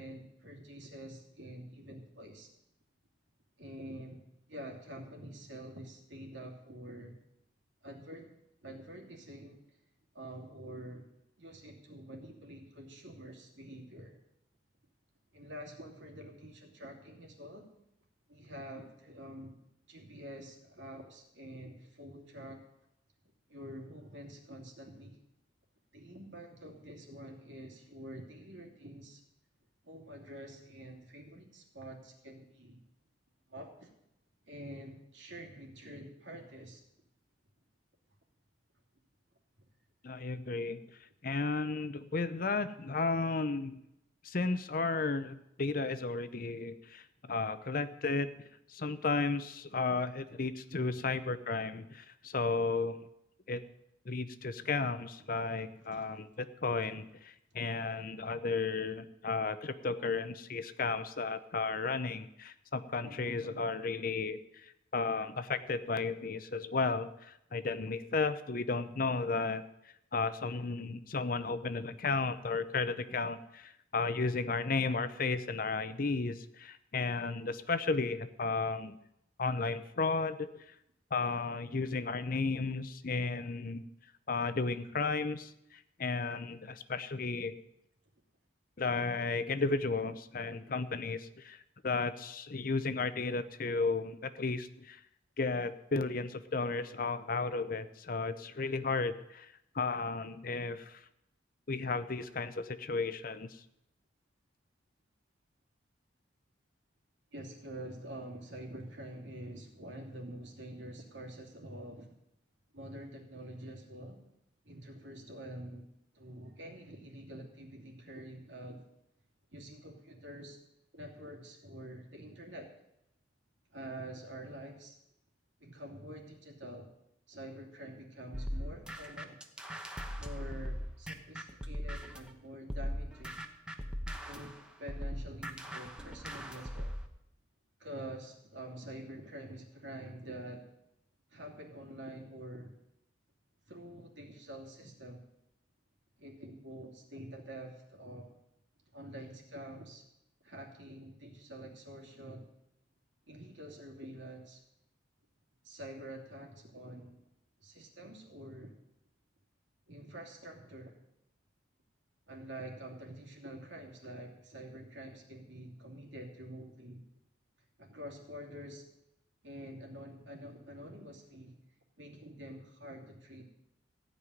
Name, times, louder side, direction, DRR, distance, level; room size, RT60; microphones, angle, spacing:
voice 1, 0.0-2.5 3.6-4.2 4.5-7.2 7.8-8.3 8.6-9.8 10.1-11.0 11.4-14.2 15.3-17.7 18.3-19.6 19.9-22.6 23.5-25.2 25.9-29.2 29.8-32.8 33.5-33.9 34.5-36.8 39.6-39.7 50.7-51.0 55.9-56.1 63.0-63.7 107.3-112.1 112.7-114.2 114.6-115.9 116.1-118.8 119.5-120.6 120.9-122.7 123.7-125.0 125.6-126.9 127.3-129.3 130.2-133.4 134.3-136.9 137.8-140.7 141.3-142.7 143.7-145.2 146.2-148.4 148.9-150.0 150.4-152.5 153.3-154.6 155.6-157.2 157.6-158.7 159.9-160.9 162.3-167.0 167.8-168.8 169.4-171.6 172.0-173.4, right 1 dB, 75° right, 1 dB, 2.7 m, -47 dB
voice 2, 40.0-40.8 41.2-43.8 44.2-53.0 53.5-53.6 54.1-69.6 70.1-79.0 79.4-80.6 81.1-83.8 84.3-87.6 88.8-91.6 91.8-95.0 95.4-101.0 101.7-103.6, left 4 dB, 50° left, 13 dB, 0.7 m, -34 dB
sound 1, 128.3-132.3 132.7-137.1, equal, 5° right, 0.9 m, -39 dB
15.5 x 5.5 x 9.8 m, 0.81 s
head